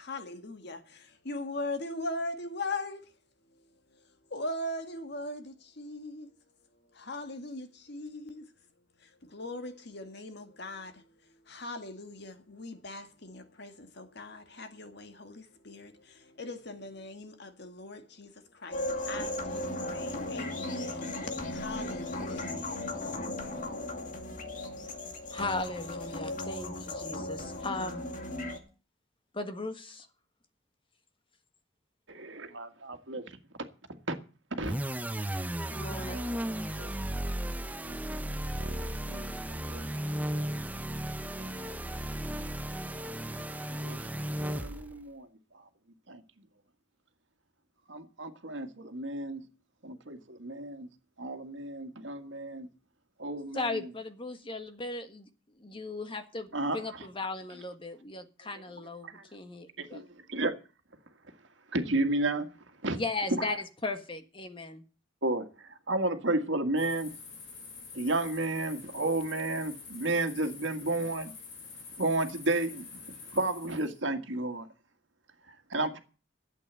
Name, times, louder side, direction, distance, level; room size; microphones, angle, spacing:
voice 1, 0.0-3.1 3.9-4.0 4.3-6.3 6.9-8.5 9.0-22.7, left 2 dB, 60° left, 1.8 m, -40 dB
sound 1, 18.7-28.6, left 1 dB, 45° left, 2.2 m, -36 dB
voice 2, 25.3-28.0 29.3-30.1 35.7-36.2 53.5-55.3 55.6-60.0 62.9-64.8, left 2 dB, 25° left, 1.5 m, -37 dB
voice 3, 32.1-33.2 34.1-34.2 34.6-34.8 36.0-36.4 36.7-36.9 37.8-38.0 38.6-39.9 40.3-40.5 41.4-41.5 43.7-44.0 44.3-45.3 45.5-45.6 46.1-46.2 47.9-49.4 49.8-50.9 51.2-52.7 53.2-53.9 56.5-57.1 59.0-59.2 59.8-60.5 61.7-62.5 62.8-63.0 63.4-63.6 65.2-67.1 67.9-71.3 72.0-72.9 73.3-74.7 75.5-76.0, right 2 dB, 75° right, 1.8 m, -32 dB
sound 2, 34.6-45.0, right 1 dB, 10° right, 0.7 m, -35 dB
sound 3, 66.8-74.0, left 5 dB, 85° left, 5.6 m, -47 dB
12.5 x 8.4 x 8.1 m
head